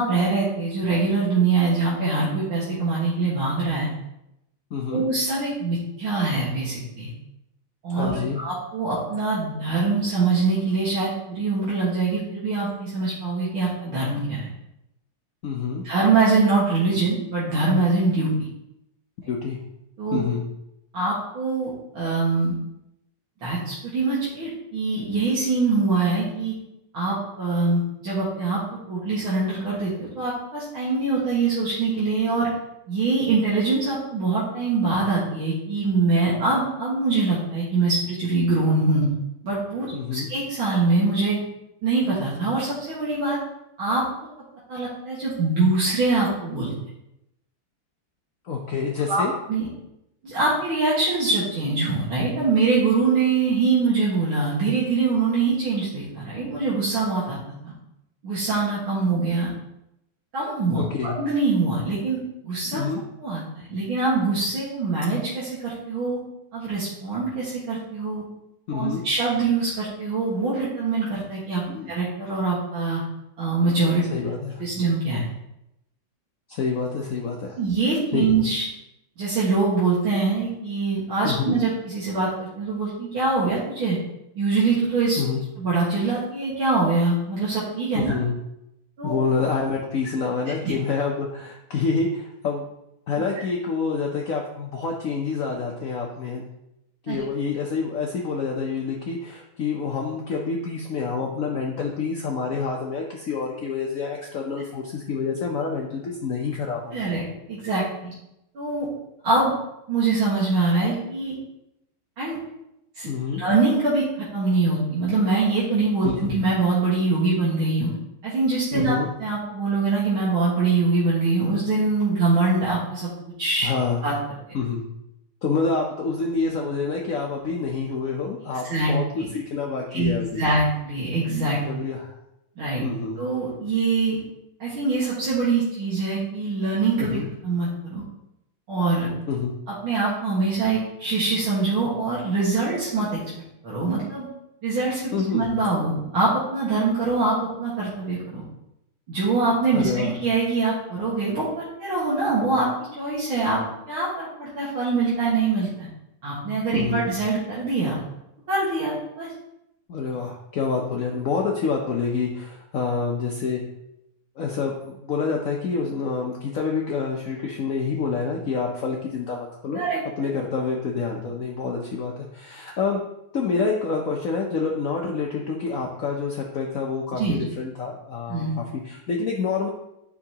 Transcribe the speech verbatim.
रह रहे थे, जो रेगुलर दुनिया है जहाँ पे हर कोई पैसे कमाने के लिए भाग रहा है, हुँ, हुँ। वो सब एक मिथ्या है बेसिकली। हाँ और जी। आपको अपना धर्म समझने के लिए शायद पूरी उम्र लग जाएगी, फिर भी आप नहीं समझ पाओगे कि आपका धर्म क्या है। हुँ, हुँ। धर्म as in not religion but धर्म एज़ इन ड्यूटी। ड्यूटी। तो हुँ, हुँ। आपको अम, दैट्स प्रीटी मच इट कि यही सीन हुआ है कि आप अ, जब अपने आप को टोटली सरेंडर कर देते हो तो आपके पास टाइम नहीं होता ये सोचने के लिए, और ये इंटेलिजेंस आपको बहुत टाइम बाद आती है कि मैं अब अब मुझे लगता है कि मैं स्पिरिचुअली ग्रोन हूँ। बट वो हुँ, उस हुँ। एक साल में मुझे नहीं पता था, और सबसे बड़ी बात, आपको तब पता लगता है जब दूसरे आपको बोलते हैं। ओके, जब आप जैसे? अपनी आपके रिएक्शंस जब चेंज हों, राइट? अब मेरे गुरु ने ही मुझे बोला, धीरे-धीरे उन्होंने ही चेंज देखा, राइट? मुझे गुस्सा बहुत आता था। गुस्सा आना कम हो गया, कम हुआ, ओके। बंद नहीं हुआ, लेकिन गुस्सा हुँ, हुँ। सबको आता है। लेकिन आप गुस्से को मैनेज कैसे करते हो, आप रिस्पॉन्ड कैसे करते हो, हुँ, कौन हुँ। से शब्द यूज़ करते हो, वो डिटरमाइन करता है कि आपका कैरेक्टर और आपका अ, सही मैच्योरिटी और बात है। विज़डम क्या है। सही बात है, सही बात है। ये नहीं। चेंज, जैसे लोग बोलते हैं कि आज हुँ, भी मैं हुँ। जब किसी से बात करती हूँ तो बोलती हैं, "क्या हो गया तुझे? यूजुअली तू तो इस हुँ, हुँ। चीज़ पे बड़ा चिल्लाती है, क्या हो गया? मतलब सब ठीक है हुँ, ना?" हुँ। तो बोलना था I am eight piece now है ना कि मैं अब कि अब है ना कि एक वो हो जाता है कि आप बहुत चेंजेस आ जाते हैं आप में कि वो ये ऐसे ही ऐसे ही बोला जाता है यूजुअली कि कि वो हम कभी पीस में हैं, हम अपना मेंटल पीस हमारे हाथ में है, किसी और की वजह से या एक्सटर्नल फोर्सेस की वजह से हमारा मेंटल पीस नहीं खराब होना है। Correct, exactly. तो अब मुझे समझ में आ रहा है कि एंड स हुँ, हुँ। लर्निंग कभी खत्म नहीं होती। मतलब मैं ये तो नहीं हुँ, बोलती हूँ कि हुँ। मैं बहुत बड़ी योगी बन गई हूँ। आई थिंक जिस हुँ, दिन आप हुँ। अपने आप को बोलोगे ना कि मैं बहुत बड़ी योगी बन गई हूँ, उस दिन घमंड आपका सब कुछ हाँ। बर्बाद कर देगा। हुँ, हुँ। तो मतलब आप तो उस दिन ये समझ लेना कि आप अभी नहीं हुए हो, आपको बहुत कुछ एग्ज़ैक्टली, सीखना बाकी है अभी। एग्ज़ैक्टली, एग्ज़ैक्टली, अभी राइट। हुँ, हुँ। तो ये आई थिंक ये सबसे बड़ी चीज़ है कि लर्निंग हुँ, कभी हुँ। खत्म मत करो, और हुँ, हुँ। अपने आप को हमेशा एक शिष्य समझो, और रिजल्ट्स मत एक्सपेक्ट करो। मतलब रिजल्ट से हुँ, पीछे हुँ। मत भागो। आप अपना धर्म करो, आप अपना कर्तव्य करो। जो आपने अरे डिसाइड वाह! किया है कि आप करोगे, वो करते रहो ना, वो आपकी चॉइस है। आपको क्या फ़र्क पड़ता है फल मिलता है, नहीं मिलता है? आपने अगर हुँ, एक बार हुँ। डिसाइड कर दिया, तो कर दिया, बस। अरे वाह! क्या बात बोली आपने, बहुत अच्छी बात बोली है कि अ, जैसे ऐसा बोला जाता है कि उस अ, गीता में भी अ, श्री कृष्ण ने यही बोला है ना कि आप फल की चिंता मत करो, करेक्ट। अपने कर्तव्य पे ध्यान दो। नहीं, बहुत अच्छी बात है। अ, तो मेरा एक अ, क्वेश्चन है चलो नॉट रिलेटेड टू कि आपका जो सेटबैक था वो काफ़ी जी। डिफरेंट था अ, हुँ। काफ़ी लेकिन एक नॉर्मल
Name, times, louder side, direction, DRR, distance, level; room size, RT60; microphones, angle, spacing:
voice 1, 0.0-3.9 4.9-7.1 7.8-14.5 15.8-18.3 20.0-20.2 20.9-22.6 23.4-26.6 26.9-32.5 32.9-39.1 39.4-41.4 41.8-43.4 43.8-44.0 44.7-46.7 49.1-49.2 49.5-49.7 50.2-57.4 57.6-57.7 58.2-59.5 60.3-62.8 63.2-66.2 66.5-68.2 68.7-73.0 73.4-74.0 74.6-75.3 77.6-78.7 79.2-84.0 84.4-85.2 85.6-88.1 89.0-89.2 90.6-90.7 97.1-97.2 106.9-107.2 107.5-108.1 108.5-108.9 109.2-109.5 109.9-111.4 112.2-112.4 113.0-113.1 113.4-117.9 118.2-118.9 119.2-123.1 123.4-123.7 124.0-124.1 128.6-128.9 129.9-130.1 130.4-131.6 132.6-132.8 133.2-134.2 134.6-137.2 137.4-138.0 138.7-139.1 139.7-143.2 143.6-144.3 144.6-148.4 149.1-152.7 153.0-153.6 153.9-155.9 156.2-158.0 158.5-159.3 169.7-170.0 177.1-177.4 178.3-178.5, right 3 dB, 65° right, -8 dB, 2.5 m, -23 dB
voice 2, 4.7-5.1 7.9-8.4 15.4-15.8 19.3-19.6 20.1-20.4 39.9-40.3 48.4-49.3 60.7-61.2 62.7-63.0 68.7-69.0 71.7-71.9 74.1-74.6 76.5-77.6 78.1-78.3 81.2-81.4 85.2-85.4 87.9-88.3 89.0-92.7 93.1-96.5 97.0-107.0 113.1-113.4 116.0-116.4 118.7-119.1 123.6-124.0 124.5-124.8 125.4-130.5 131.6-132.1 132.8-133.2 137.0-137.3 139.3-139.5 145.1-145.5 149.7-150.1 156.7-157.1 159.9-163.6 164.4-169.8 170.2-173.0 173.3-179.7, left 5 dB, 65° left, -1 dB, 0.8 m, -27 dB
9.5 x 5.7 x 2.9 m, 0.85 s
omnidirectional pair, 2.4 m